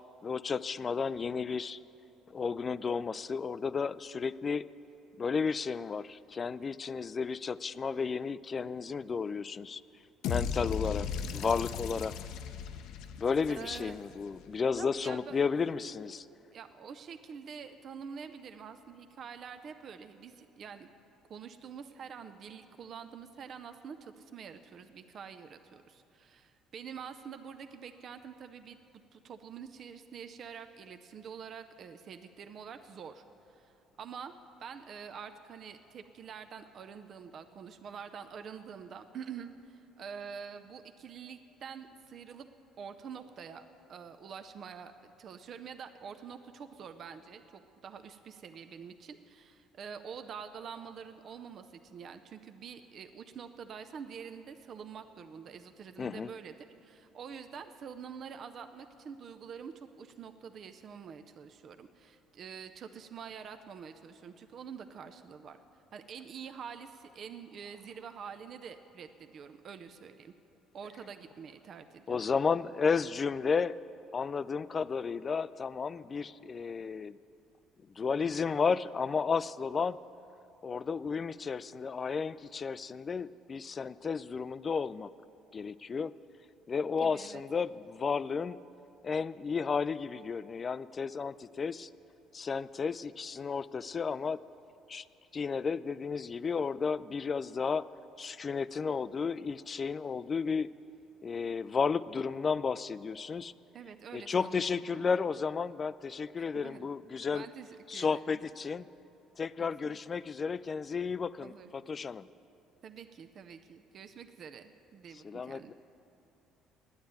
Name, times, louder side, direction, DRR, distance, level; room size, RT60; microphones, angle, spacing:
voice 1, 0.2-1.8 2.3-4.6 5.2-9.8 10.3-12.1 13.2-16.3 56.0-56.3 72.1-73.8 74.1-77.2 77.9-80.0 80.6-85.1 85.5-86.1 86.7-88.6 89.0-91.9 92.3-94.4 94.9-95.0 95.3-97.9 98.2-100.7 101.2-103.5 104.1-107.5 107.9-108.9 109.4-112.3 115.2-115.7, left 5 dB, 35° left, 17 dB, 0.3 m, -33 dB
sound 1, 10.2-14.3, left 7 dB, 75° left, 0.6 m, -36 dB
voice 2, 13.5-14.0 14.8-15.3 16.5-20.9 21.3-28.8 29.1-33.2 33.5-34.3 34.6-42.5 42.8-44.9 45.2-65.6 65.9-70.3 70.7-72.3 87.0-87.4 103.7-105.1 106.4-106.9 107.3-108.4 109.6-110.0 111.4-111.7 112.8-115.7, right 7 dB, 50° right, 8 dB, 0.5 m, -46 dB
9.6 x 9.3 x 8.8 m, 2.8 s
supercardioid pair, 90°, 0 cm